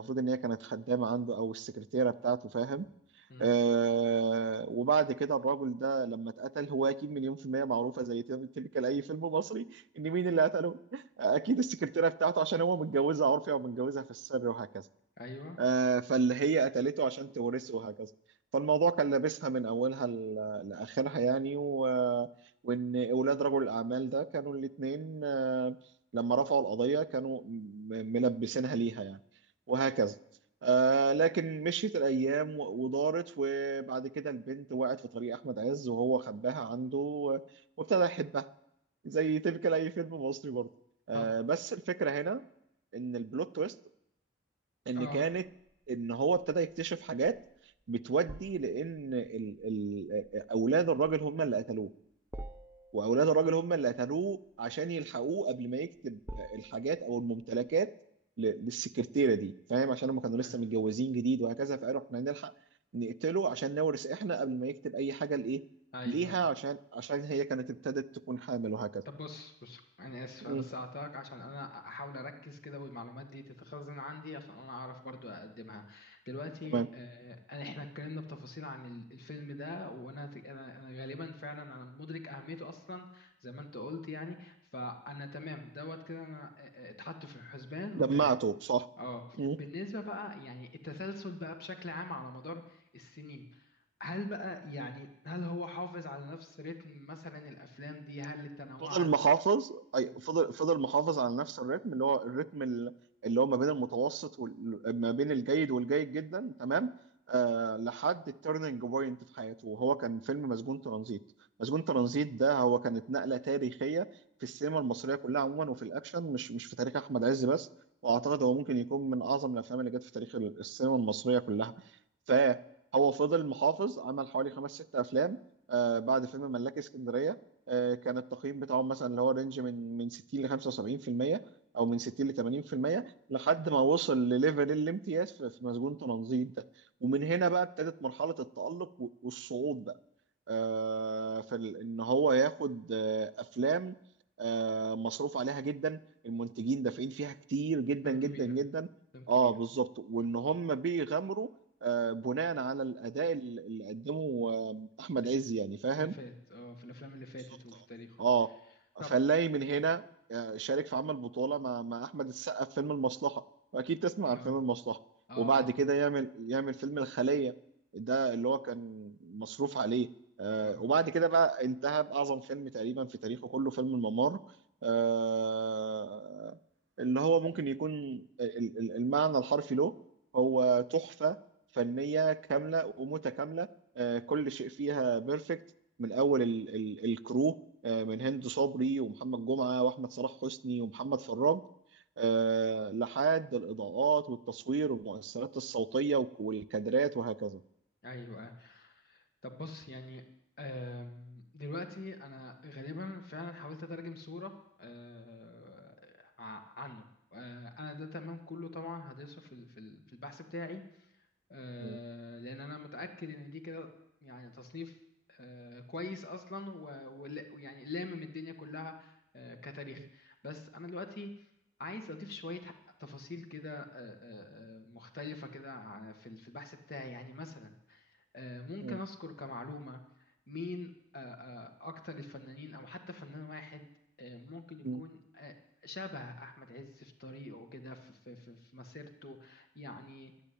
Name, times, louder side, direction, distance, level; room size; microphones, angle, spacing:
voice 1, 0.0-2.9 3.4-14.8 15.6-18.1 18.5-22.3 22.6-25.8 26.1-29.2 29.7-30.2 30.6-37.4 37.8-38.5 39.0-40.7 41.1-42.4 42.9-43.7 44.9-45.4 45.9-47.4 47.9-51.9 52.9-57.9 58.4-62.5 62.9-65.6 66.1-69.0 70.4-70.6 76.7-76.9 88.0-88.9 89.4-89.6 98.9-102.9 103.2-106.9 107.3-111.2 111.6-114.1 114.4-117.7 118.0-121.7 122.3-122.6 122.9-125.4 125.7-127.4 127.7-131.4 131.7-136.6 137.0-140.0 140.5-144.0 144.4-148.9 149.3-151.5 151.8-156.1 158.2-158.5 159.1-160.0 160.3-163.4 163.7-165.0 165.4-167.5 167.9-170.1 170.4-174.4 174.8-176.6 177.0-180.0 180.3-181.4 181.7-183.7 184.0-185.6 186.0-191.6 192.2-197.6 211.8-212.0 228.8-229.0 234.8-235.0, right 5 dB, 85° right, 0.5 m, -31 dB
voice 2, 15.2-15.6 41.1-41.3 44.9-45.2 60.4-60.6 65.9-66.4 69.0-88.3 89.0-93.6 94.0-99.1 148.0-148.5 149.1-149.5 155.2-155.3 156.0-158.3 159.0-159.1 159.7-159.8 164.3-164.5 165.3-165.8 170.6-170.8 198.0-200.2 200.6-210.8 211.5-213.9 214.2-214.9 215.3-221.3 221.8-222.7 223.0-228.0 228.3-230.0 230.5-233.9 234.2-235.5 235.8-240.3, left 2 dB, 55° left, 1.6 m, -44 dB
sound 1, 45.5-57.7, right 1 dB, 10° right, 0.6 m, -52 dB
11.5 x 10.0 x 8.4 m
head